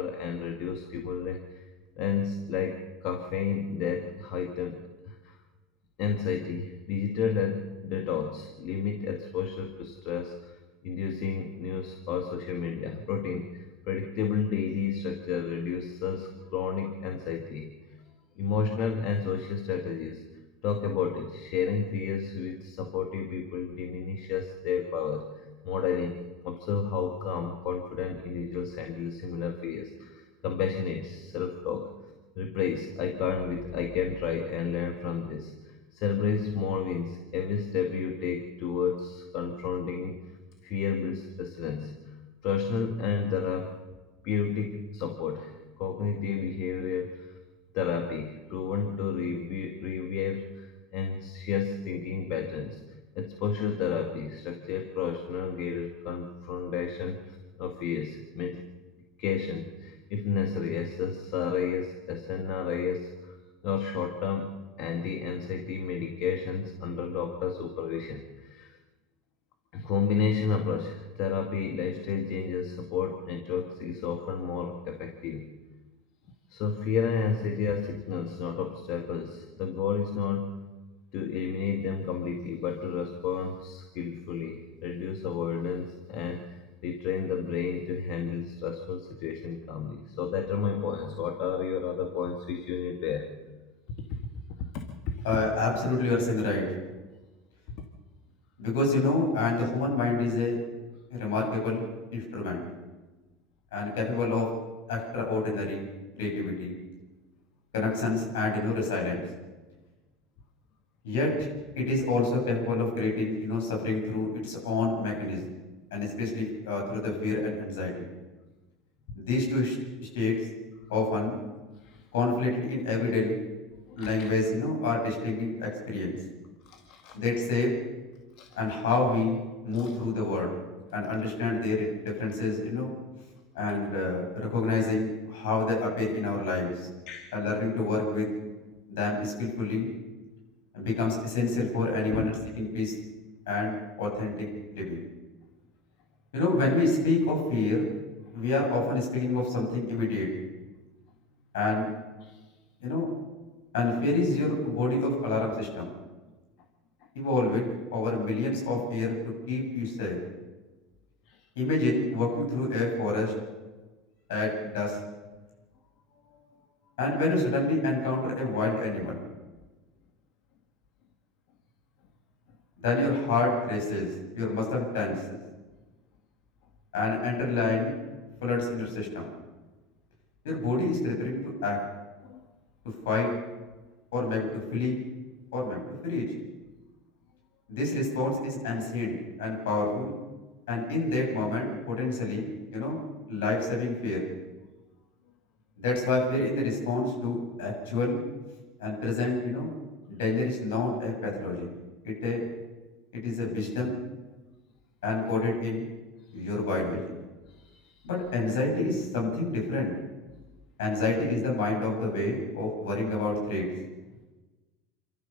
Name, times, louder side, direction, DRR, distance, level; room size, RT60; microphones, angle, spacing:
voice 1, 0.0-1.7 2.0-5.4 6.0-17.7 18.4-20.2 20.6-26.2 26.4-31.9 32.4-40.2 40.6-42.0 42.4-43.7 44.2-47.3 47.7-52.8 53.2-58.6 59.2-63.4 63.6-68.8 69.7-75.5 76.5-80.6 81.1-93.3 94.0-94.2 94.7-95.2 97.8-97.9 106.2-106.3 121.8-122.0 123.9-124.3 126.6-127.2 128.4-128.5 129.7-129.9 137.1-137.3 142.1-142.2 152.2-152.4 161.3-161.4 163.7-163.8 166.3-166.5 182.2-182.4 207.6-208.0, left 7 dB, 65° left, 4 dB, 2.2 m, -31 dB
voice 2, 95.2-96.7 98.6-100.6 101.1-101.8 102.1-102.6 103.7-104.5 104.9-105.8 106.2-106.7 107.7-109.2 111.0-111.5 111.8-115.4 115.9-118.1 119.1-119.8 120.1-120.4 120.9-121.4 122.1-123.4 124.0-126.2 127.1-127.7 128.5-130.5 130.9-132.9 133.5-136.9 137.3-138.3 138.9-139.9 140.7-142.9 143.5-144.5 144.7-145.0 146.3-147.9 148.3-150.3 151.5-151.9 152.8-153.1 153.7-155.9 157.1-159.1 159.5-160.2 161.6-163.3 164.3-165.0 167.0-169.2 172.8-174.1 174.3-175.2 176.9-177.9 178.4-179.3 180.4-181.8 182.8-183.3 184.1-185.0 185.5-186.3 187.7-190.1 190.7-193.0 193.3-194.2 195.8-198.2 198.8-199.7 200.1-201.7 202.0-202.4 203.1-203.9 205.0-205.8 206.3-207.1 208.0-209.9 210.8-213.6, left 3 dB, 85° left, 1 dB, 7.8 m, -28 dB
27.0 x 14.0 x 7.1 m, 1.2 s
hypercardioid pair, 90°, 0 cm